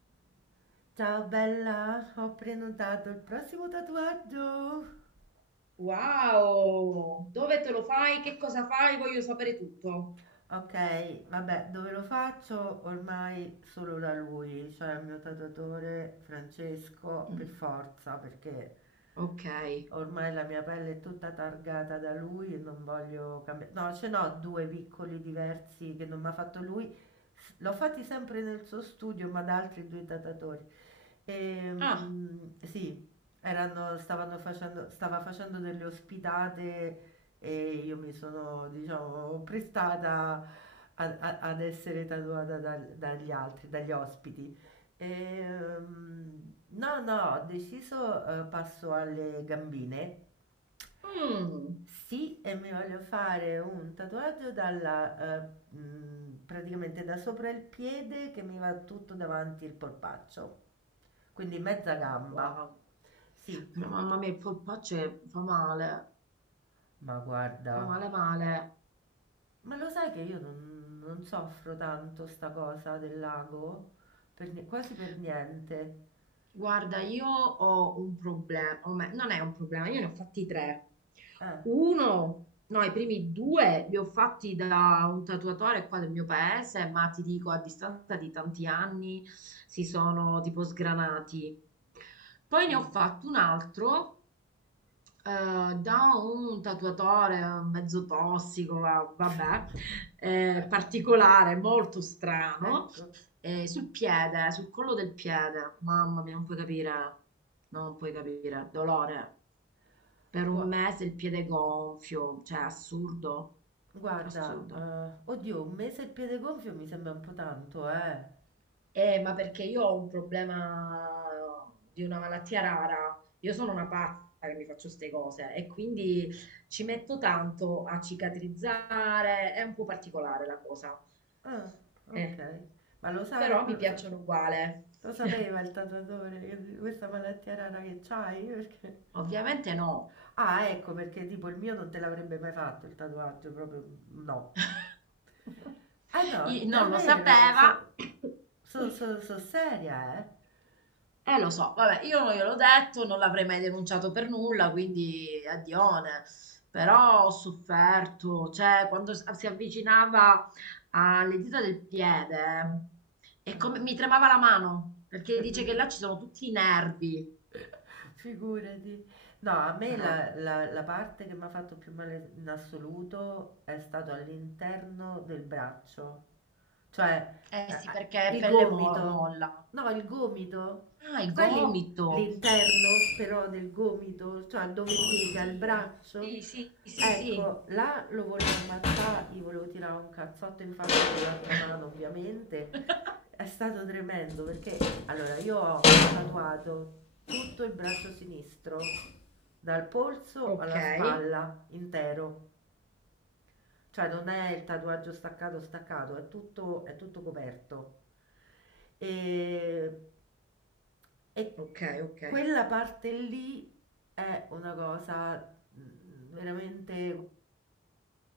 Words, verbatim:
Ciao bella, ho prenotato il prossimo tatuaggio. Wow! Dove te lo fai? Che cosa fai? Voglio sapere tutto. Ok, vabbè, dove lo faccio? Ormai solo da lui, cioè il mio tatuatore Francesco, per Mm, forza, perché ok. ormai la mia pelle è tutta targata da lui e non voglio cambiare. No, ce n'ho due piccoli diversi che non mi ha fatto lui. S- L'ho fatti sempre nel suo studio, ma da altri due tatuatori. Ah, Ehm, sì, erano, stavano facendo, stava facendo delle ospitate e io mi sono, diciamo, prestata a- a- ad essere tatuata dal- dagli altri, dagli ospiti. Ehm, no, no, ho deciso, eh, passo alle gambine. mm, Sì, e mi voglio fare un tatuaggio dalla, eh, mh, praticamente da sopra il piede che mi va tutto davanti il polpaccio, quindi mezza gamba. wow. Sì, Però mamma mia, il polpaccio è- fa male. ma guarda, Fa male male. ma lo sai che io non, non soffro tanto sta cosa del lago? Per ni- quasi per niente. Guarda, io ho un problema. o me- Non è un problema, io ne ho fatti tre. Eh, Uno, no, i primi due li ho fatti da un tatuatore qua del mio paese, ma ti dico, a distanza di tanti anni si sono tipo sgranati. Poi ne ho mm, fatto un altro eh, da un tatuatore mezzo tossico, va- vabbè, eh, particolare, molto strano, ecco. eh, sul piede, sul collo del piede. Mamma mia, non puoi capire, non puoi capire, dolore. Per un Gua- mese il piede gonfio, cioè assurdo, Guarda, assurdo. eh, oddio, un mese il piede gonfio mi sembra un po' tanto, eh. Eh, ma perché io ho un problema di una malattia rara, io sono una pazza che mi faccio queste cose e quindi ci metto tanto a cicatrizzare, è un po' particolare la cosa, Ah, ok. eh, Ma lo sa, però mi lo sa- piacciono uguale. lo sapeva il tatuatore che questa malattia rara che c'hai? Perché... Ovviamente no. Ah, ecco, perché tipo il mio non te l'avrebbe mai fatto il tatuaggio, proprio no. Ah no, I- Non lo davvero, sapeva. sono so, so- so seria, eh? Eh, lo so, vabbè, io non gliel'ho detto, non l'avrei mai denunciato per nulla, quindi addione. Però ho sofferto, cioè quando s- si avvicinava alle dita del piede, e come, mi tremava la mano, perché dice che là ci sono tutti i nervi. Figurati. No, a me Eh, la, la- la parte che mi ha fatto più male in assoluto è stato all'interno del braccio, cioè eh sì, perché è eh, il pelle mo- gomito. molla. No, il gomito. Ah, il Sai l'in- gomito. l'interno però del gomito, cioè dove piega il Oddio. braccio? Sì, sì, sì, sì. Ecco, là lo volevo ammazzare, gli volevo tirare un cazzotto in faccia con l'altra mano, ovviamente. È stato tremendo perché allora io ho tatuato tutto il braccio sinistro, dal polso Ok. alla spalla, intero. Cioè non è il tatuaggio staccato staccato, è tutto, è tutto coperto. E, e Ok, ok. quella parte lì è una cosa mm, veramente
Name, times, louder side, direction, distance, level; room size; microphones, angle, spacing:
voice 1, 1.0-5.0 10.2-18.7 19.9-27.1 27.4-33.0 33.4-37.1 37.4-50.2 51.0-51.3 51.9-60.6 61.4-62.7 63.4-63.7 67.0-68.0 69.6-73.9 74.4-76.0 81.4-81.7 92.7-92.9 99.2-100.7 102.6-103.1 110.5-110.7 113.9-118.3 131.4-131.8 132.1-132.7 133.0-134.1 135.0-139.0 140.1-144.5 145.5-145.6 146.1-147.7 148.6-150.3 163.5-163.8 165.4-165.8 167.5-176.2 176.9-177.4 177.7-178.0 178.3-179.2 179.7-180.9 181.4-181.8 182.1-186.4 187.0-193.0 193.4-196.9 197.3-199.0 199.6-202.4 203.9-207.9 209.0-210.0 211.4-211.5 212.3-213.7 214.2-217.2, right 3 dB, 70° right, 1.0 m, -35 dB
voice 2, 5.8-10.1 17.3-17.5 19.2-19.8 31.8-32.1 51.0-51.8 62.3-62.6 63.8-66.0 67.8-68.7 76.5-80.8 81.2-81.3 81.6-82.4 82.7-91.5 92.0-94.1 95.3-102.8 103.4-107.1 107.7-109.3 110.3-113.4 114.3-114.8 118.9-121.7 122.0-123.2 123.4-131.0 132.1-132.4 133.4-134.8 135.2-135.4 139.1-140.1 144.6-144.9 145.5-145.7 146.5-147.7 148.0-148.3 148.8-148.9 151.3-162.8 163.5-164.9 165.1-167.2 170.0-170.1 177.5-179.5 181.0-182.2 185.0-185.2 185.6-185.7 186.3-187.5 191.5-191.7 192.7-193.2 200.5-201.2 211.8-212.3, right 4 dB, 50° right, 0.6 m, -28 dB
sound 1, 182.4-183.2 184.9-185.5 187.0-187.3 188.4-189.3 190.8-192.1 194.3-195.4 195.8-196.7 197.3-197.6 197.8-198.1 198.8-199.1, left 5 dB, 35° left, 0.8 m, -27 dB
10.5 x 4.4 x 3.2 m
head